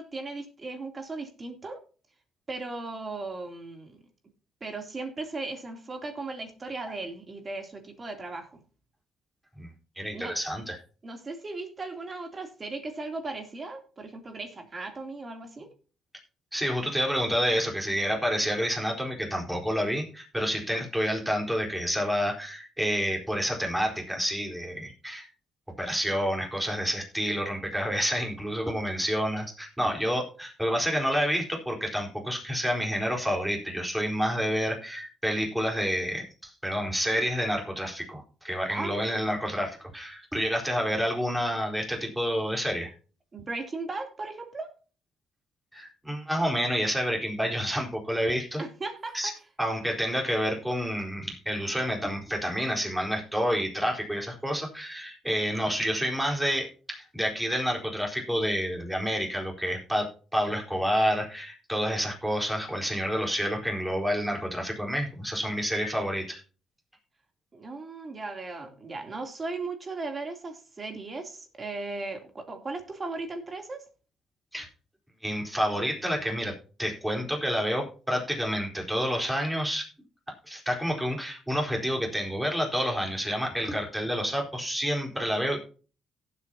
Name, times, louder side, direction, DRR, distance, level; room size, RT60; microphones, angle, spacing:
voice 1, 0.0-1.8 2.5-4.0 4.6-8.5 10.1-10.3 11.0-15.7 38.7-39.2 43.3-44.7 48.6-49.3 67.5-73.8, right 3 dB, 35° right, 3 dB, 3.2 m, -37 dB
voice 2, 10.0-10.8 16.5-25.3 25.8-42.9 45.7-48.6 49.1-49.3 49.6-66.4 74.5-74.7 75.2-76.5 76.8-79.9 80.5-85.6, equal, 5° right, 0 dB, 4.3 m, -29 dB
17.5 x 8.3 x 2.9 m, 0.37 s
cardioid pair, 90°, 0 cm